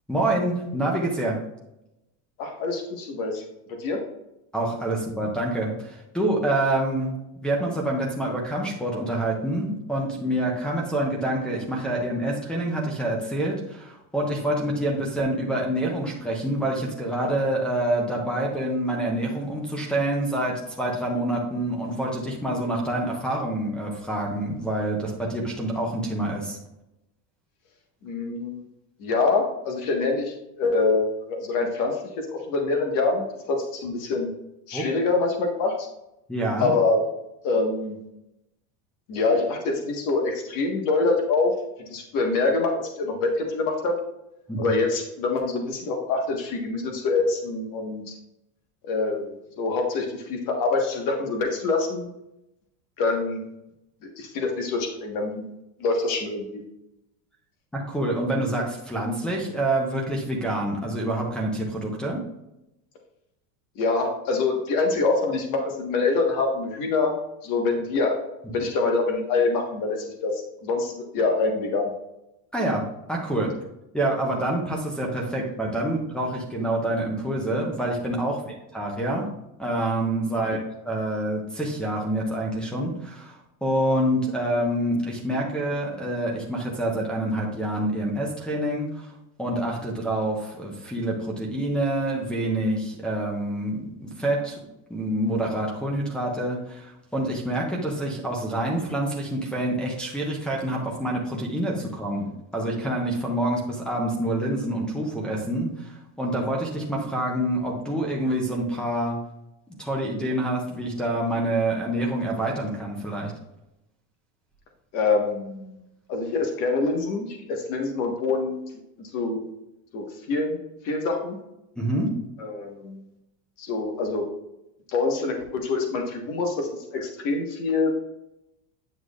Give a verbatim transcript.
Moin, na, wie geht's dir? Ach, alles gut soweit. Bei dir? Auch alles super, danke. Du, ähm, wir hatten uns ja beim letzten Mal über Kampfsport unterhalten und mir kam jetzt so ein Gedanke, ich mache ja E M S-Training, hatte ich ja erzählt, und ich wollte mit dir ein bisschen über Ernährung sprechen, weil ich jetzt gerade äh, dabei bin, meine Ernährung umzustellen seit zwei, drei Monaten und wollte dich mal so nach deinen Erfahrungen äh, fragen, weil das bei dir bestimmt auch ein Thema ist. Mm, Ja, also ich ernähre mich äh, also rein pflanzlich jetzt auch schon seit mehreren Jahren. Das hat es so ein bisschen Oh. schwieriger manchmal gemacht. Ja. Aber ähm, ja, ich achte jetzt nicht so extrem doll darauf. Ich habe das früher mehr gemacht, als ich ja noch Wettkämpfe gemacht habe. Aber Mhm. jetzt, wenn man so ein bisschen darauf achtet, viel Gemüse zu essen und äh, so hauptsächlich viel verarbeitete Sachen so wegzulassen, dann ich sehe das nicht so streng, dann läuft das schon irgendwie. Ah, cool. Und wenn du sagst pflanzlich, äh, wirklich vegan, also überhaupt keine Tierprodukte? Ja, also die einzige Ausnahme, die ich mache, ist, meine Eltern haben Hühner, so wenn die, wenn ich da mal da ein Ei machen, dann esse ich das. Ansonsten ja, rein vegan. Ah ja, ah cool. Ja, aber dann passt es ja perfekt, weil dann brauche ich genau deine Impulse, weil ich bin auch Vegetarier, ähm, seit äh, zig Jahren jetzt eigentlich schon. Und ähm, ich merke, äh, ich mache jetzt ja seit eineinhalb Jahren E M S-Training und achte drauf, viele Proteine, wenig ähm, Fett, moderat Kohlenhydrate. Und ich merke, dass ich aus rein pflanzlichen Quellen echt Schwierigkeiten habe, auf meine Proteine zu kommen. Also ich kann ja nicht von morgens bis abends nur Linsen und Tofu essen. Und da wollte ich dich mal fragen, ob du irgendwie so ein paar tolle Ideen hast, wie ich da meine Ernährung erweitern kann vielleicht. Ähm, also ich esse gerne Linsen. Ich esse Linsen und Bohnen zu so vielen, vielen Sachen. Mhm. Ähm, so, also bei uns in der Kultur isst man viel Hummus, das ist extrem viel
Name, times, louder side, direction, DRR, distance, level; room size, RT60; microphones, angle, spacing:
voice 1, 0.1-1.4 4.5-7.1 7.4-26.6 34.7-34.9 36.3-36.7 44.5-44.7 57.7-62.2 72.5-73.5 73.9-79.3 79.6-80.6 80.9-89.1 89.4-94.6 94.9-109.2 109.8-113.3 121.8-122.1, right 1 dB, ahead, -4 dB, 0.4 m, -27 dB
voice 2, 2.4-3.4 3.8-4.0 28.0-28.6 29.0-34.3 34.7-35.9 36.6-37.0 37.4-38.0 39.1-41.5 41.9-43.9 44.6-48.0 48.8-52.1 53.0-53.5 54.2-55.5 55.8-56.6 63.7-67.2 67.4-68.2 68.5-71.9 80.5-80.6 114.9-115.7 116.1-118.6 119.0-119.5 119.9-120.6 120.8-121.4 122.4-123.0 123.6-124.3 124.9-127.9, left 3 dB, 40° left, 3 dB, 1.4 m, -25 dB
9.4 x 6.4 x 2.4 m, 0.88 s
supercardioid pair, 170°, 45 cm